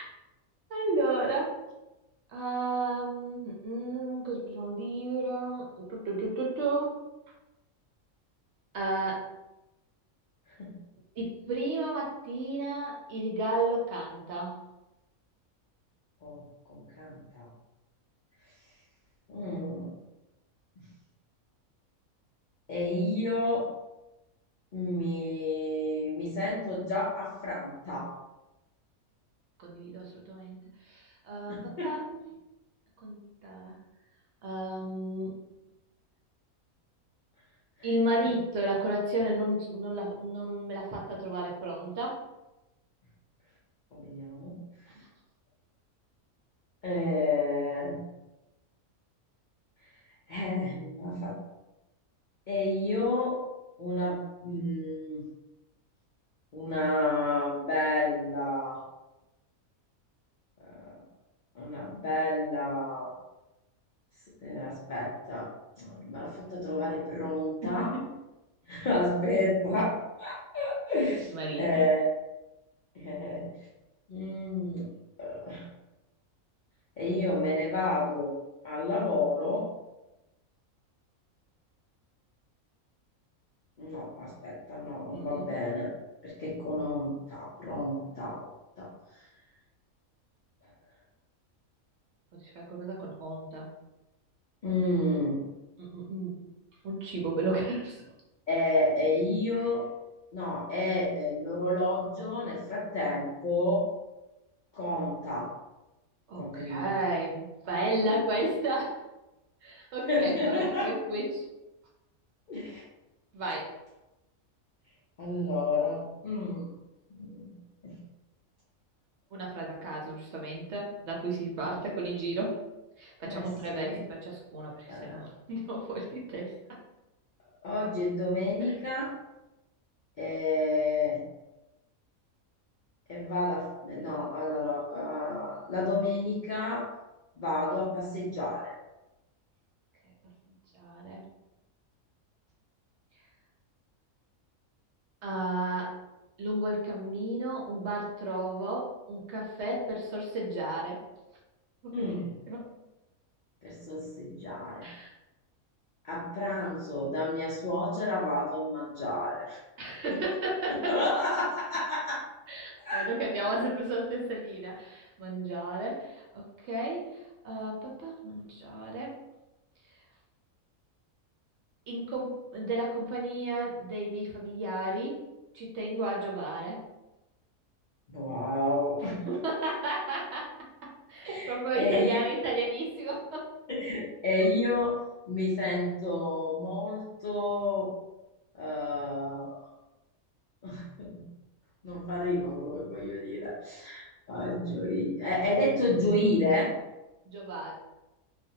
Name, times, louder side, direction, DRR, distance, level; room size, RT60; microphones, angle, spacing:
voice 1, 0.7-1.5 2.3-7.0 8.7-9.3 11.2-14.6 29.6-32.2 33.0-33.7 34.4-35.3 37.8-42.2 44.9-45.1 67.6-68.0 71.3-71.6 85.1-85.6 92.3-93.6 95.8-96.5 96.8-98.1 106.3-109.0 109.6-111.4 113.3-113.7 119.3-122.5 123.0-126.5 140.7-141.2 145.2-145.9 146.4-151.0 151.8-152.2 152.5-152.6 154.8-155.1 159.8-160.9 162.5-169.1 171.9-175.2 175.5-176.8 179.0-180.5 181.1-183.5 197.3-197.7, right 2 dB, 65° right, -2 dB, 0.8 m, -33 dB
voice 2, 16.7-17.5 19.3-19.9 22.7-23.7 24.7-28.1 31.5-31.9 43.9-44.6 46.8-48.0 50.3-51.3 52.5-53.4 53.8-55.2 56.5-58.8 60.6-60.9 61.6-63.1 64.4-65.5 65.8-67.9 68.7-71.3 71.6-72.1 72.9-73.5 74.1-74.9 75.2-75.7 77.0-78.3 78.6-79.6 83.8-85.9 86.2-88.5 88.8-89.2 94.6-95.4 98.5-99.8 100.3-103.9 104.7-105.5 106.3-106.9 108.0-108.2 110.1-110.9 112.5-112.8 115.2-116.6 117.1-117.5 117.8-118.0 123.2-124.0 124.9-125.3 127.6-129.1 130.2-131.2 133.1-136.9 137.4-138.7 151.9-152.3 153.6-154.9 156.0-159.6 160.9-162.2 162.8-163.1 178.1-179.2 181.2-182.2 183.7-185.0 185.3-187.9 188.5-189.6 190.6-191.2 191.8-196.7, left 2 dB, 90° left, -5 dB, 0.4 m, -30 dB
2.5 x 2.1 x 2.7 m, 0.99 s
omnidirectional pair, 1.5 m